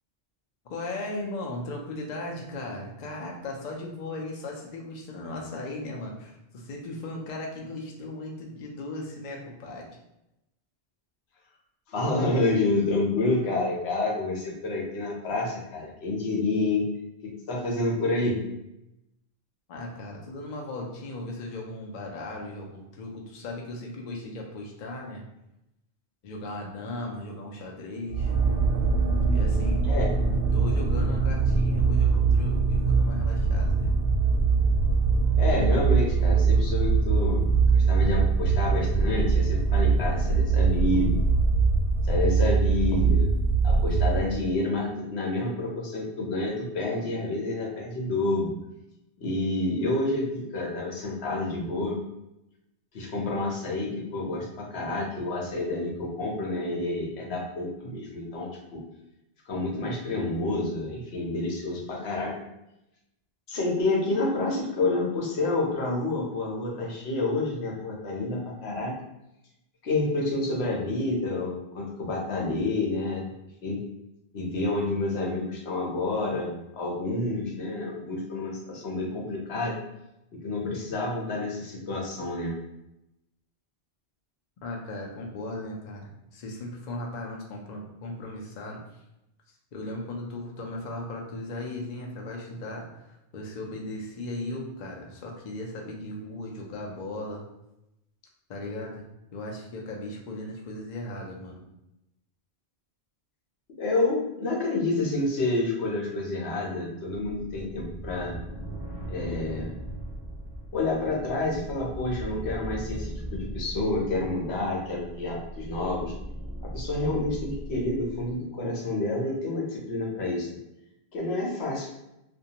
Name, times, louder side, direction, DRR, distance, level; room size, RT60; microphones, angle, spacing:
voice 1, 0.7-9.9 19.7-25.2 26.2-28.3 29.3-29.8 30.5-33.9 84.6-88.8 89.7-97.4 98.5-99.0 99.3-101.6, left 1 dB, 55° left, -1 dB, 0.5 m, -37 dB
voice 2, 11.9-16.8 17.2-18.4 29.8-30.1 35.4-41.2 42.1-43.3 43.6-48.5 49.2-52.0 52.9-58.8 59.5-62.3 63.5-68.9 69.8-73.3 73.6-73.8 74.3-79.8 80.4-82.5 103.8-108.3 109.1-109.8 110.7-116.1 116.7-120.5 121.1-122.0, left 2 dB, 75° left, -2 dB, 1.0 m, -29 dB
sound 1, 28.1-44.4, right 4 dB, 65° right, 0.7 m, -22 dB
sound 2, 107.1-118.4, right 1 dB, 25° left, 0.8 m, -38 dB
2.5 x 2.2 x 2.8 m, 0.87 s
omnidirectional pair, 1.1 m